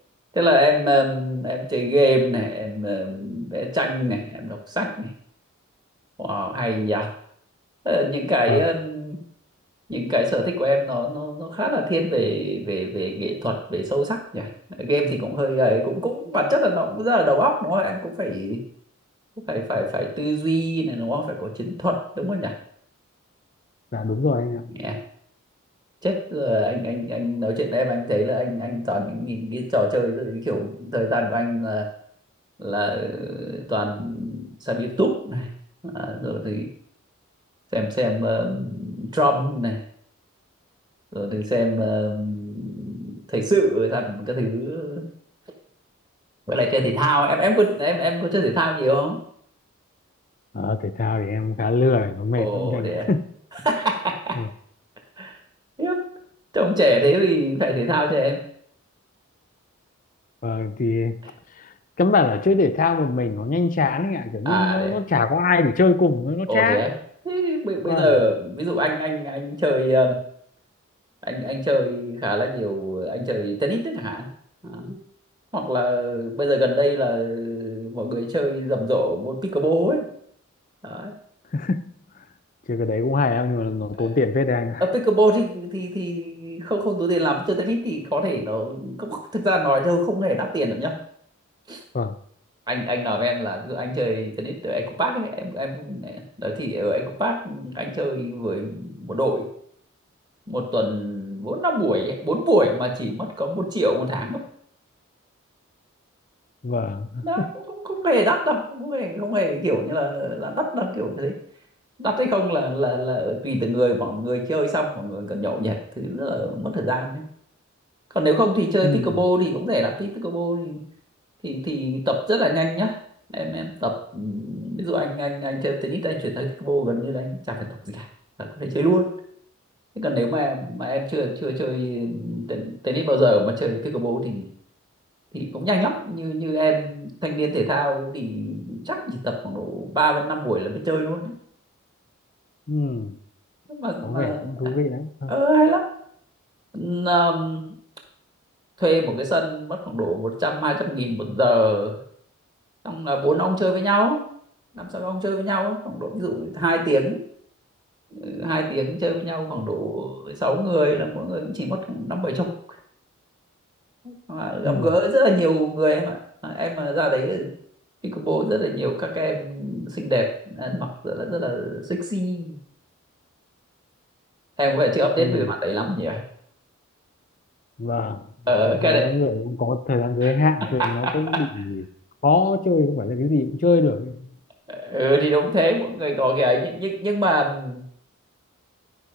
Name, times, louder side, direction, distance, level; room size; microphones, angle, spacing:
voice 1, 0.3-5.1 6.2-7.1 7.8-9.2 9.9-14.5 14.8-18.6 19.5-22.5 24.8-25.0 26.0-31.9 32.6-35.5 35.8-36.7 37.7-39.8 41.1-45.1 46.5-49.2 52.4-53.1 53.6-54.4 55.2-55.4 55.8-56.0 56.5-58.4 64.4-65.0 66.5-66.9 67.2-70.2 71.3-74.3 74.6-75.0 75.5-80.1 80.8-81.1 84.0-84.1 84.8-91.0 91.7-91.8 92.7-99.5 100.5-104.4 107.2-111.4 112.0-117.2 118.1-120.8 121.4-123.0 123.3-128.1 128.4-129.1 129.9-134.5 135.3-141.3 143.7-144.7 145.3-145.9 146.7-147.7 148.8-152.0 152.8-154.2 154.7-157.2 158.1-162.5 164.0-166.2 166.4-167.5 168.0-172.6 174.6-176.2 178.5-179.1 180.2-180.3 180.6-181.5 184.7-187.8, equal, 20° right, 1.4 m, -24 dB
voice 2, 23.9-24.7 50.5-53.2 54.4-54.5 60.4-61.2 62.0-66.8 67.8-68.1 81.5-81.9 82.7-84.8 91.9-92.2 106.6-107.5 118.8-119.2 142.7-143.2 144.0-145.3 164.6-164.9 175.2-175.5 177.8-178.2 178.7-181.8 182.2-184.3, left 3 dB, 40° left, 0.5 m, -22 dB
11.0 x 5.4 x 5.0 m
head